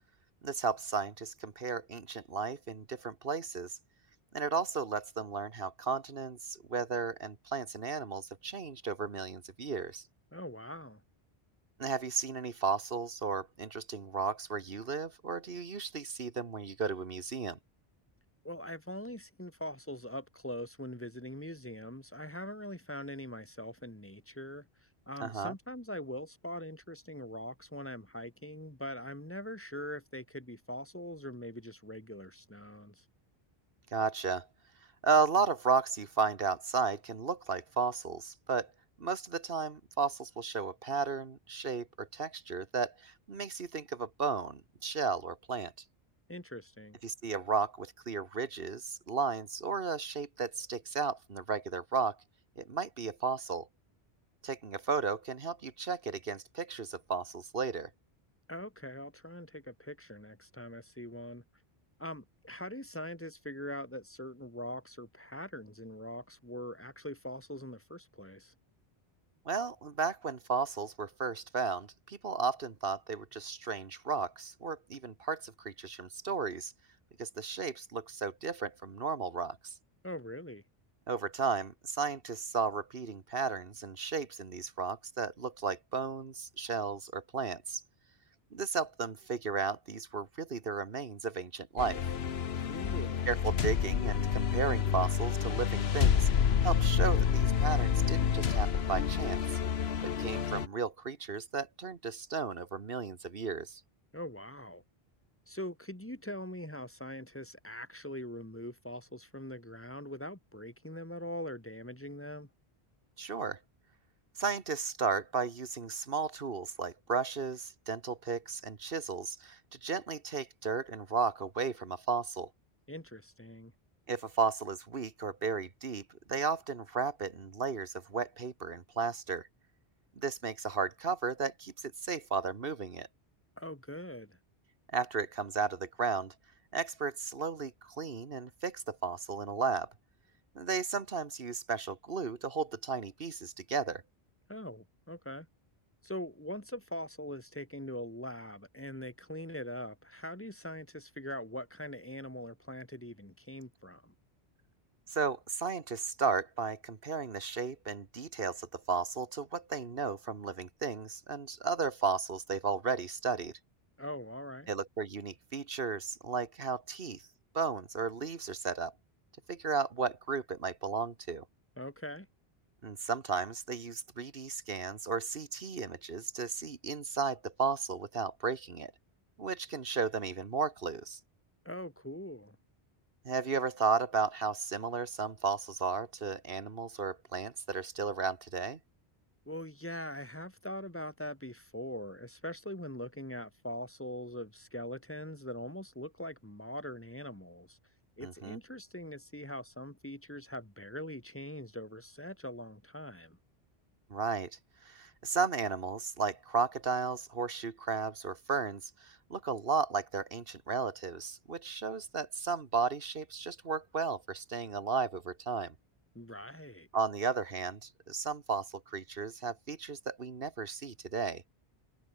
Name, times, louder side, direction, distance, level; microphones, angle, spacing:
voice 1, 0.4-3.8 4.3-10.0 11.8-17.6 25.2-25.5 33.9-34.5 35.0-38.7 39.0-45.7 47.0-52.2 52.6-53.7 54.4-57.9 69.4-76.7 77.2-79.7 81.1-87.8 88.5-92.0 93.3-99.6 100.0-103.8 113.2-113.6 114.4-122.5 124.1-129.5 130.2-133.1 134.9-136.3 136.7-139.9 140.5-144.0 155.1-163.5 164.7-167.2 167.5-168.9 169.5-171.4 172.8-178.9 179.4-181.2 183.2-188.8 198.2-198.6 204.1-204.5 204.8-215.7 216.9-221.4, right 5 dB, 60° right, 1.5 m, -34 dB
voice 2, 10.3-11.0 18.4-24.7 25.1-33.0 46.3-47.0 58.5-61.4 62.0-68.5 80.0-80.6 92.6-93.3 104.1-104.8 105.5-112.5 122.9-123.7 133.6-134.4 144.5-145.5 146.0-154.1 164.0-164.7 171.8-172.3 181.6-182.6 189.5-197.8 198.2-203.4 216.1-216.9, equal, 10° left, 2.5 m, -42 dB
sound 1, 91.8-100.7, left 8 dB, 75° left, 1.2 m, -28 dB
omnidirectional pair, 1.1 m